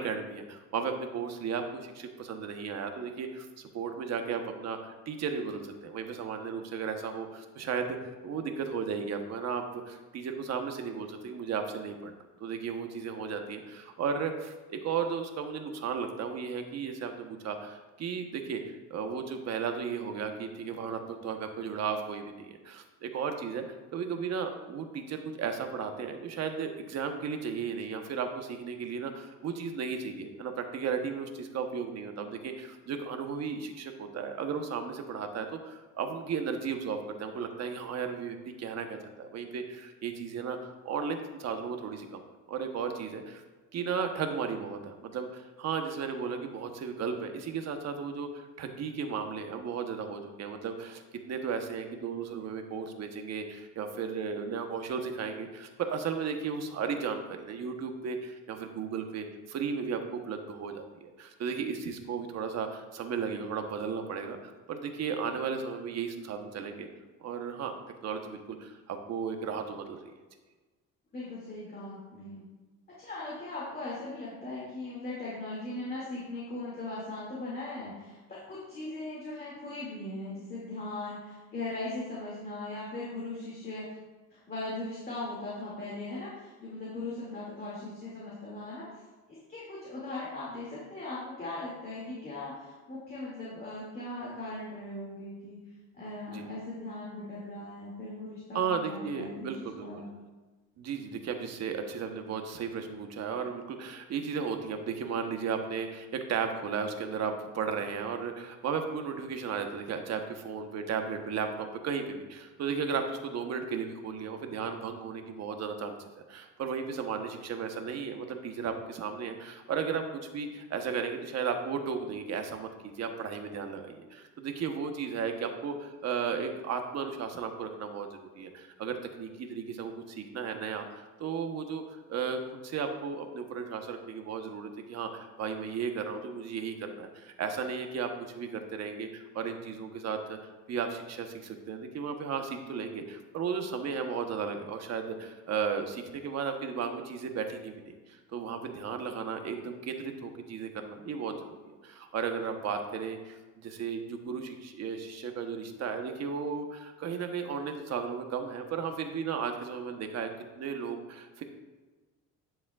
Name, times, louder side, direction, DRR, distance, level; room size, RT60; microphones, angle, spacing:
voice 1, 0.0-8.0 8.2-12.1 12.4-23.6 23.9-42.2 42.5-43.4 43.7-51.0 51.3-66.9 67.2-67.7 68.0-70.1 96.3-96.4 98.5-100.1 100.8-116.0 116.3-120.0 120.3-128.1 128.3-140.4 140.7-160.3 160.6-161.4, right 6 dB, 50° right, 5 dB, 1.0 m, -35 dB
voice 2, 71.1-72.5 73.0-83.9 84.3-88.9 89.3-95.6 95.9-99.5 99.8-100.1, left 2 dB, 25° left, -7 dB, 2.2 m, -39 dB
10.0 x 7.2 x 2.3 m, 1.2 s
cardioid pair, 120°, 34 cm